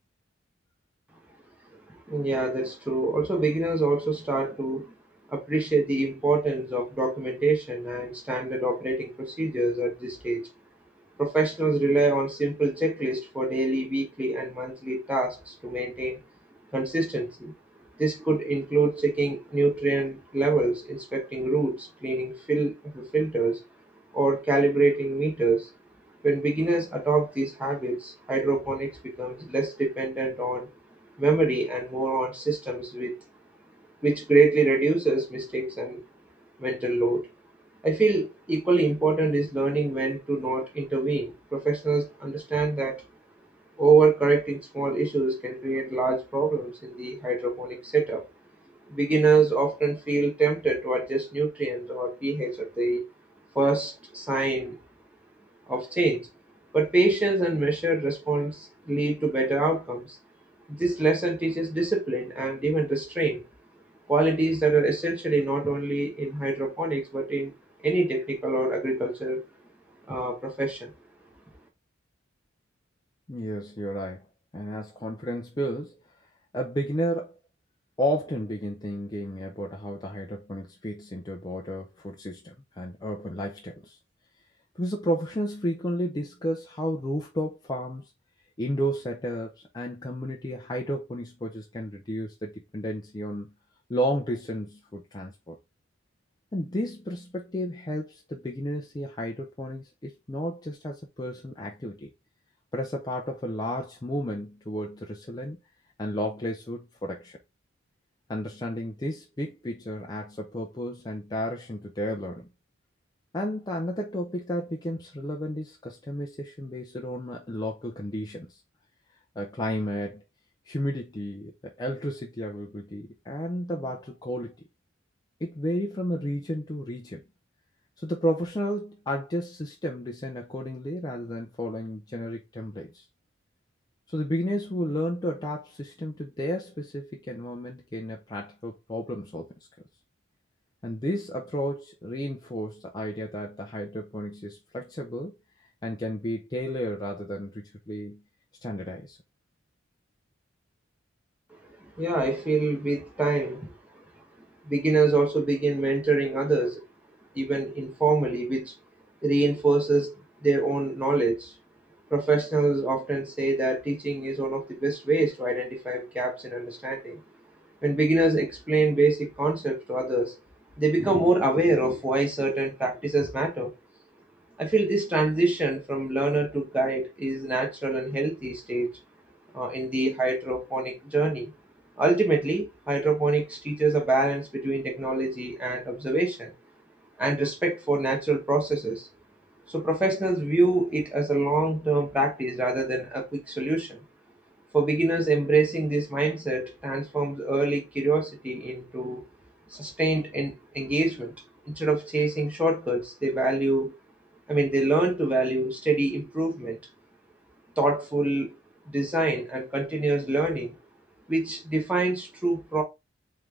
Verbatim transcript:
Yeah, that's true. Also, beginners also start to appreciate the importance of documentation and standard operating procedures at this stage. Professionals rely on simple checklists for daily, weekly, and monthly tasks to maintain consistency. This could include checking nutrient levels, inspecting routes, cleaning fil- filters, or calibrating meters. When beginners adopt these habits, hydroponics becomes less dependent on memory and more on systems with which greatly reduces mistakes and mental load. I feel equally important is learning when to not intervene. Professionals understand that overcorrecting small issues can create large problems in the hydroponic setup. Beginners often feel tempted to adjust nutrients or pH at the first sign of change, but patience and measured response lead to better outcomes. This lesson teaches discipline and even restraint, qualities that are essentially not only in hydroponics but in any technical or agricultural uh, profession. Yes, you're right. And as confidence builds, a beginner often begin thinking about how the hydroponics fits into a broader food system and urban lifestyles. Because the professionals frequently discuss how rooftop farms, indoor setups, and community hydroponics projects can reduce the dependency on long distance food transport. And this perspective helps the beginners see hydroponics is not just as a personal activity, but as a part of a large movement towards resilient and localized food production. Understanding this big picture adds a purpose and direction to their learning. And the another topic that becomes relevant is customization based on uh, local conditions, uh, climate, humidity, the electricity availability, and the water quality. It varies from a region to region. So the professional adjust system design accordingly rather than following generic templates. So the beginners who learn to adapt system to their specific environment gain a practical problem solving skills. And this approach reinforced the idea that the hydroponics is flexible and can be tailored rather than rigidly standardized. Yeah, I feel with time, beginners also begin mentoring others, even informally, which reinforces their own knowledge. Professionals often say that teaching is one of the best ways to identify gaps in understanding. When beginners explain basic concepts to others, they become more aware of why certain practices matter. I feel this transition from learner to guide is natural and healthy stage uh, in the hydroponic journey. Ultimately, hydroponics teaches a balance between technology and observation and respect for natural processes. So professionals view it as a long-term practice rather than a quick solution. For beginners, embracing this mindset transforms early curiosity into sustained en- engagement. Instead of chasing shortcuts, they value, I mean, they learn to value steady improvement, thoughtful design, and continuous learning, which defines true progress.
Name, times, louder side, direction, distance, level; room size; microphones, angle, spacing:
voice 1, 1.9-4.9 5.3-10.5 11.2-16.2 16.7-17.5 18.0-23.6 24.1-25.7 26.2-30.7 31.2-33.2 34.0-36.0 36.6-37.2 37.8-43.0 43.8-48.3 48.9-53.0 53.5-54.8 55.7-56.3 56.7-60.2 60.7-63.4 64.1-67.5 67.8-69.4 70.1-70.9 151.8-153.7 154.6-156.8 157.3-158.7 159.2-161.5 162.1-167.2 167.8-170.4 170.8-173.7 174.6-178.9 179.5-181.5 182.0-186.5 187.2-189.1 189.7-194.0 194.7-199.3 199.7-201.3 201.7-204.0 204.5-206.8 207.8-208.5 208.9-210.8 211.3-212.8, right 2 dB, 5° right, 1.0 m, -25 dB
voice 2, 73.3-74.3 74.5-76.0 76.5-77.4 78.0-84.0 84.8-88.1 88.6-93.5 93.9-95.6 96.5-102.1 102.7-105.6 106.0-107.4 108.3-112.5 113.3-118.6 119.4-120.2 120.7-124.5 125.4-127.2 128.0-133.0 134.1-139.5 140.8-145.3 145.8-148.2 148.6-149.2, equal, 20° left, 0.5 m, -32 dB
3.7 x 3.2 x 3.3 m
head